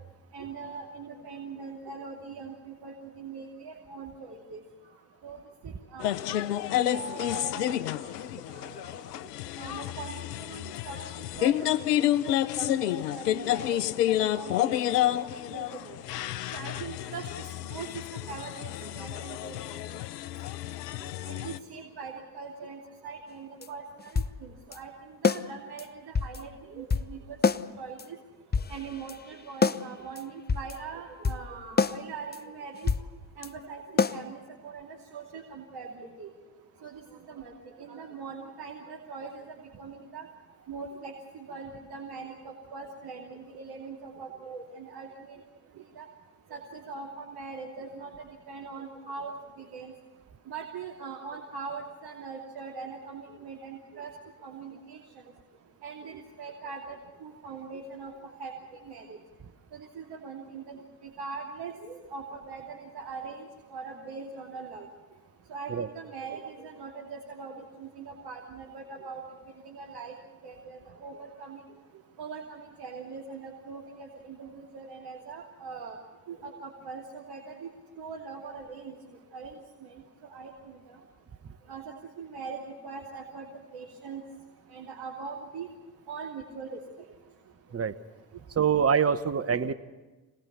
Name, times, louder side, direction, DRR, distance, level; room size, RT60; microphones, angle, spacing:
voice 1, 0.3-4.6 5.2-5.4 5.6-6.1 6.4-9.0 9.6-11.0 11.3-11.7 11.9-14.0 14.3-16.0 16.5-17.3 17.7-20.0 21.2-24.9 25.2-27.4 27.8-28.2 28.7-32.9 33.4-33.8 34.1-36.3 36.8-40.3 40.7-41.1 41.5-45.4 46.0-46.1 46.5-49.9 50.5-54.1 54.4-55.0 55.8-59.2 59.7-64.9 65.5-69.2 69.6-70.1 70.4-71.6 72.2-76.0 76.3-77.7 78.0-78.9 79.3-79.5 79.8-80.8 81.7-81.8 82.2-83.5 83.7-84.2 84.7-85.7 86.1-86.8, right 5 dB, 55° right, 0 dB, 3.0 m, -42 dB
sound 1, 6.0-21.6, left 12 dB, 90° left, 0.7 m, -30 dB
sound 2, 23.6-23.7 24.0-24.4 24.7-24.8 25.2-25.4 25.8-25.9 26.1-26.4 26.9-27.1 27.4-27.6 28.0-28.1 28.5-29.2 29.6-29.8 30.2-30.3 30.5-30.8 31.2-31.4 31.8-32.0 32.3-32.4 32.7-33.1 33.4-33.5 34.0-34.2, left 5 dB, 20° left, 0.7 m, -26 dB
voice 2, 88.6-89.7, right 7 dB, 30° right, 12 dB, 1.2 m, -25 dB
26.5 x 19.0 x 7.0 m, 1.2 s
hypercardioid pair, 55°, 46 cm